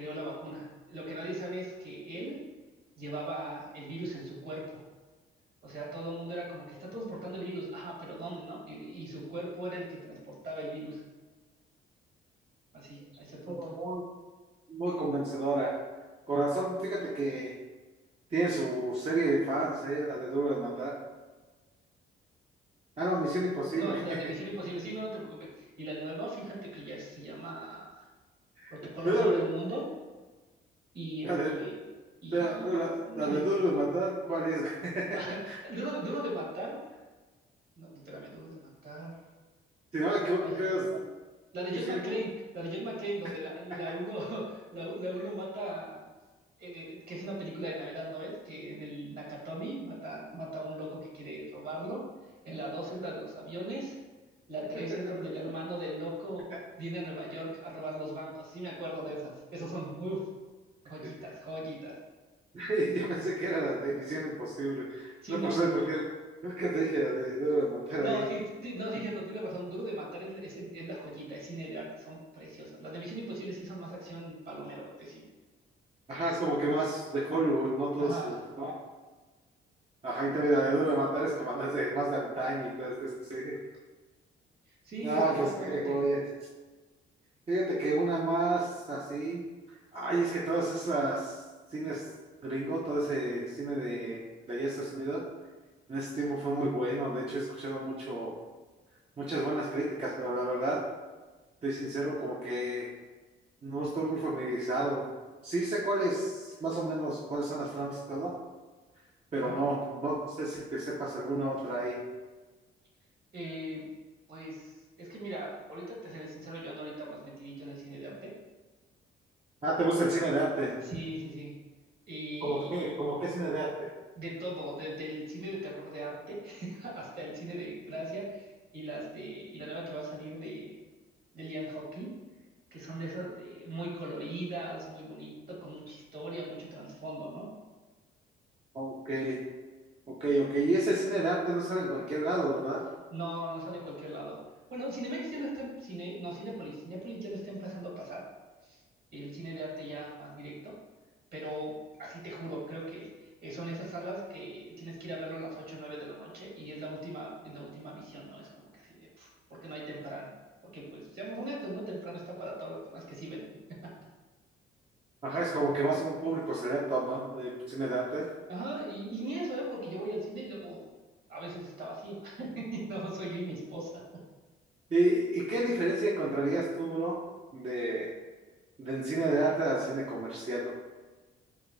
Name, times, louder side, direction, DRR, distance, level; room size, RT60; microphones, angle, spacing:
voice 1, 0.0-2.4 3.0-4.8 5.6-11.0 12.7-13.7 23.7-28.1 28.7-29.9 30.9-31.9 32.2-32.7 33.0-33.4 35.1-37.0 37.8-39.2 40.4-40.6 41.5-42.3 42.5-46.0 46.6-54.0 54.5-56.5 56.8-60.3 60.9-62.0 65.2-65.8 68.0-75.3 78.0-78.4 84.7-86.0 109.4-109.5 113.3-113.8 114.3-118.3 120.8-121.5 122.1-122.7 124.1-130.8 131.3-132.1 132.7-137.5 143.1-144.4 144.7-148.2 148.6-148.8 149.1-150.7 151.3-160.3 160.7-163.6 163.8-163.9 168.5-170.9 171.3-174.0, right 1 dB, 50° right, -3 dB, 1.4 m, -39 dB
voice 2, 13.5-14.1 14.7-15.7 16.3-17.5 18.3-20.9 23.0-24.3 28.6-28.7 29.0-29.5 31.2-31.5 32.3-35.2 35.4-35.6 39.9-41.1 41.7-42.0 55.2-55.3 61.0-61.1 62.5-66.0 66.4-68.2 76.1-78.7 80.0-83.6 85.0-86.3 87.5-89.4 89.9-91.4 91.7-92.1 92.4-94.2 94.5-95.2 95.9-98.3 99.2-100.8 101.6-102.9 103.6-105.1 105.4-108.3 109.3-112.0 119.6-120.7 122.4-123.9 138.7-139.4 140.1-142.8 165.2-168.2 174.9-177.2 177.5-178.1 178.8-180.7, right 2 dB, 30° right, -6 dB, 0.6 m, -30 dB
4.8 x 2.1 x 2.5 m, 1.3 s
cardioid pair, 90°, 20 cm